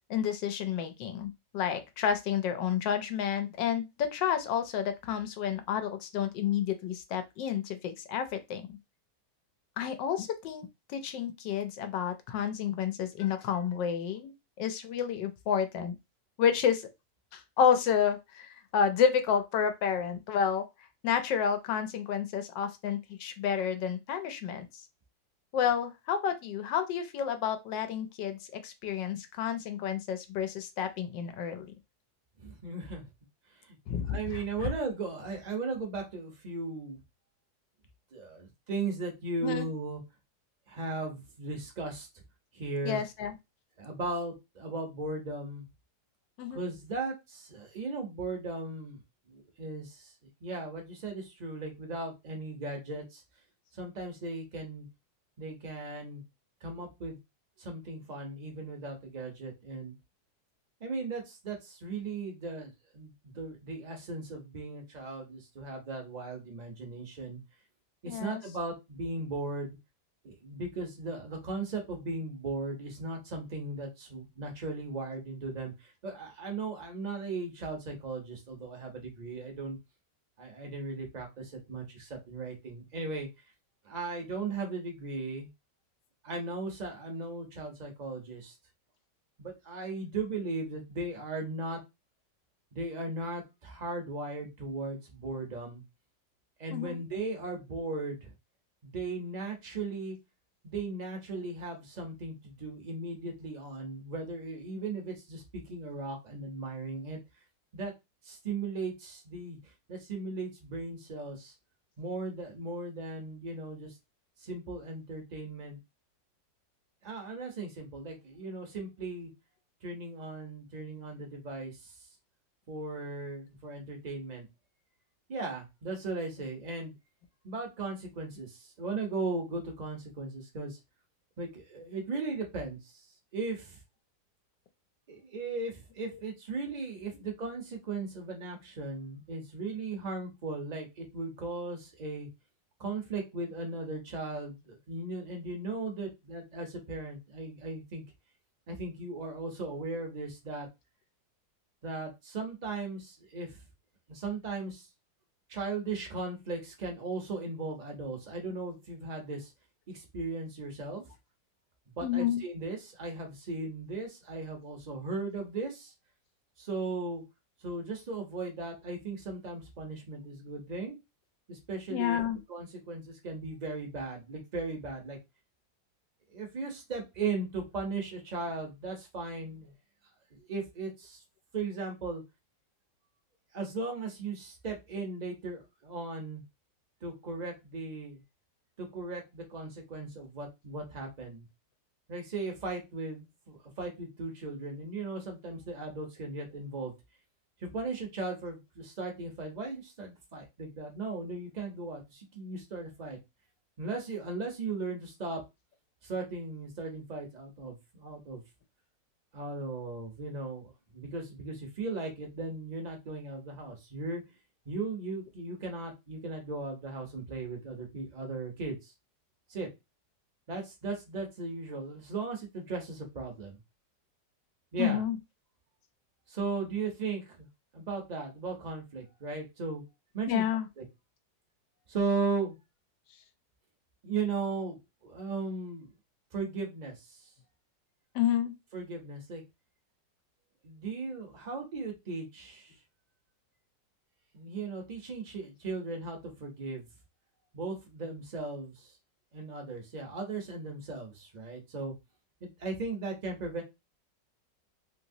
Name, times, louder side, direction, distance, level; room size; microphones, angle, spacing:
voice 1, 0.1-8.8 9.8-16.0 16.4-16.9 17.3-20.7 21.0-24.7 25.5-31.7 33.9-34.7 39.4-39.7 42.8-43.3 46.4-46.7 68.1-68.6 96.7-97.0 136.1-136.2 162.0-162.4 171.9-172.4 224.8-225.2 230.2-230.7 238.1-238.5, left 8 dB, 85° left, 1.3 m, -30 dB
voice 2, 32.4-33.0 33.6-33.8 34.1-37.0 38.1-40.0 40.7-42.1 42.5-43.0 43.8-45.7 46.5-49.0 49.3-50.1 50.4-53.2 53.7-54.9 55.4-56.2 56.6-57.2 57.6-60.0 60.8-67.4 68.0-69.8 70.2-79.8 80.4-83.3 83.8-85.5 86.2-88.5 89.4-91.8 92.7-95.8 96.6-98.3 98.8-100.2 100.6-107.2 107.7-107.9 108.2-109.6 109.9-111.5 112.0-114.0 114.4-115.8 117.0-119.3 119.8-121.9 122.7-124.5 125.3-126.9 127.4-130.8 131.4-133.1 133.3-133.8 135.1-142.3 142.8-148.0 148.7-150.7 151.8-153.6 154.1-154.9 155.5-159.5 159.9-161.0 161.9-165.9 166.6-167.2 167.6-171.0 171.5-172.2 172.5-175.2 176.3-179.7 180.3-181.2 181.5-182.2 183.5-186.4 187.0-188.2 188.8-191.5 192.1-196.9 197.6-203.2 203.8-205.4 206.0-208.4 209.3-214.2 214.7-218.9 219.5-219.7 220.5-223.6 224.7-225.0 226.3-227.5 227.7-229.8 230.1-230.5 230.8-230.9 231.9-232.5 234.0-234.8 235.0-235.9 236.3-236.9 238.7-239.4 240.6-242.7 244.3-246.9 247.5-248.9 249.3-251.9 252.4-253.6, right 3 dB, 40° right, 0.6 m, -37 dB
3.3 x 2.8 x 2.6 m
omnidirectional pair, 1.9 m